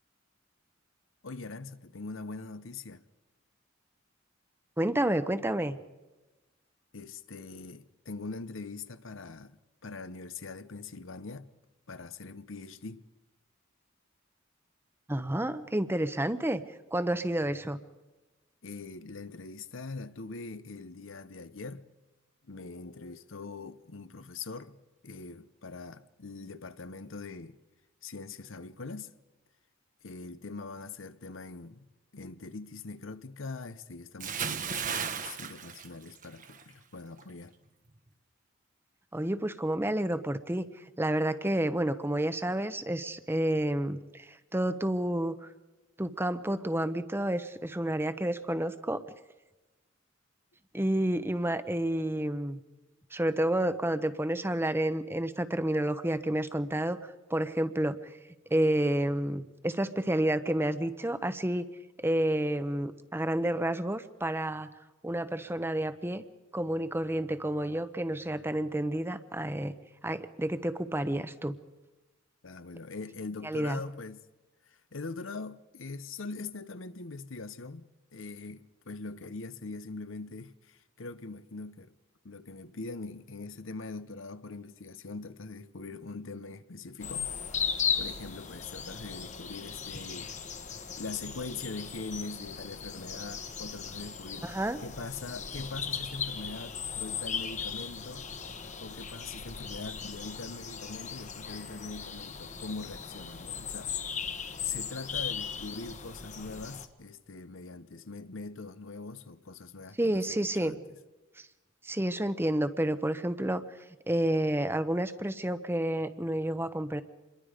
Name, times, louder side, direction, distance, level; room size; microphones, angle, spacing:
voice 1, 1.2-3.0 6.9-11.5 11.9-13.0 18.6-21.9 22.4-27.6 28.0-29.1 30.0-31.9 32.1-37.5 72.4-74.3 74.6-81.9 82.2-87.6 88.0-90.3 91.0-94.5 94.8-98.3 98.8-103.9 104.6-110.8, left 3 dB, 75° left, 0.9 m, -42 dB
voice 2, 4.8-5.8 15.1-16.6 16.9-17.8 39.1-40.7 41.0-45.3 46.0-49.0 50.7-52.6 53.1-57.0 57.3-58.1 58.5-61.6 62.0-64.7 65.0-66.2 66.5-69.7 70.0-71.6 73.4-73.8 94.4-94.8 110.0-110.7 111.4-111.5 111.8-113.6 114.1-117.0, right 1 dB, 10° right, 0.8 m, -30 dB
Bathtub (filling or washing) / Splash splatter, 34.2-36.6 36.9-37.2, right 7 dB, 40° right, 1.2 m, -35 dB
sound 1, 87.0-106.9, left 6 dB, 35° left, 1.4 m, -37 dB
27.0 x 22.5 x 5.1 m
head